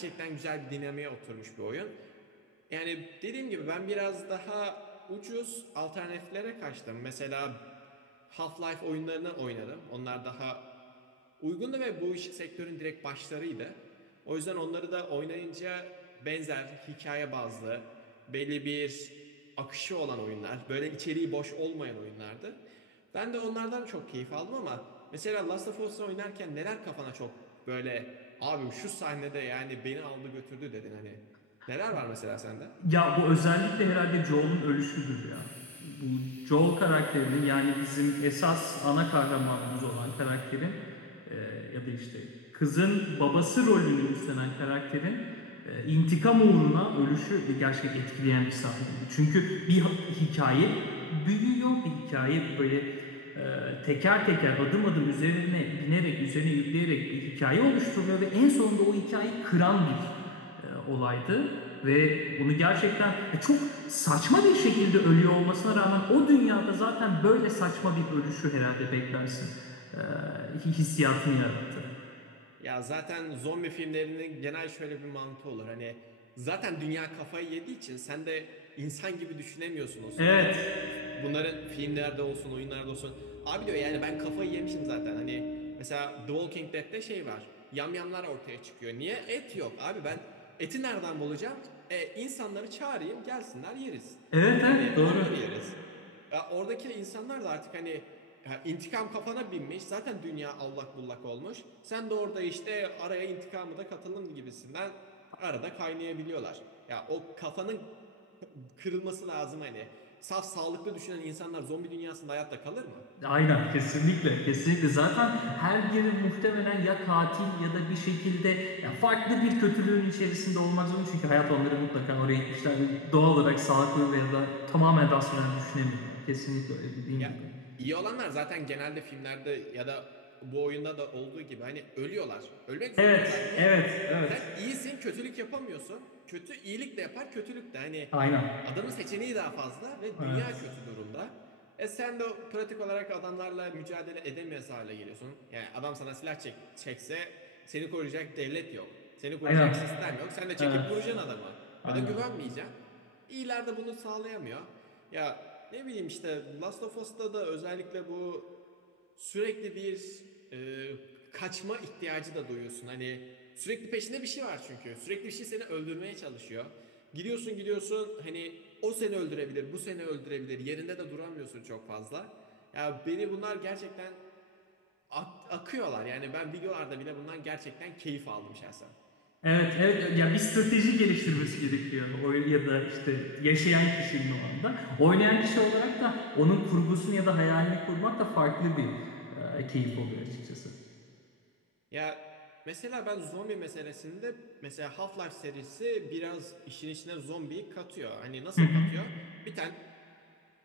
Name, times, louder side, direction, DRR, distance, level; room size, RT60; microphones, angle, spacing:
voice 1, 0.0-1.9 2.7-4.8 5.1-7.6 8.3-10.6 11.4-13.8 14.3-15.9 16.2-17.9 18.3-19.1 19.6-22.8 23.1-27.3 27.7-28.1 28.4-31.2 31.7-32.8 72.6-76.0 76.4-78.5 78.8-80.5 81.2-85.5 85.8-90.3 90.6-94.1 94.6-95.7 96.3-98.1 98.4-105.0 105.4-106.6 106.9-107.9 108.4-109.9 110.2-113.0 127.2-127.4 127.8-130.1 130.4-133.7 134.3-138.1 138.6-141.3 141.8-147.4 147.7-148.9 149.2-151.6 151.9-152.8 153.3-154.7 155.1-155.4 155.7-158.5 159.2-160.2 160.5-161.0 161.3-163.2 163.6-166.7 167.1-168.5 168.8-172.3 172.7-174.2 175.1-178.9 191.9-192.2 192.7-199.1 199.4-199.7, right 3 dB, 50° right, 12 dB, 1.0 m, -37 dB
voice 2, 32.8-35.5 35.8-40.8 41.3-42.3 42.5-45.3 45.6-52.9 53.4-60.1 60.6-61.6 61.8-71.9 80.2-80.6 94.3-95.3 113.2-127.3 133.0-134.3 138.1-138.6 140.2-140.4 149.4-149.8 150.6-150.8 151.8-152.1 179.4-190.7 198.6-199.0, left 3 dB, 75° left, 5 dB, 1.3 m, -27 dB
sound 1, 35.3-40.4, left 2 dB, 10° left, 2.7 m, -50 dB
sound 2, 79.8-86.7, left 1 dB, 40° left, 0.9 m, -40 dB
29.5 x 22.0 x 8.2 m, 2.8 s
head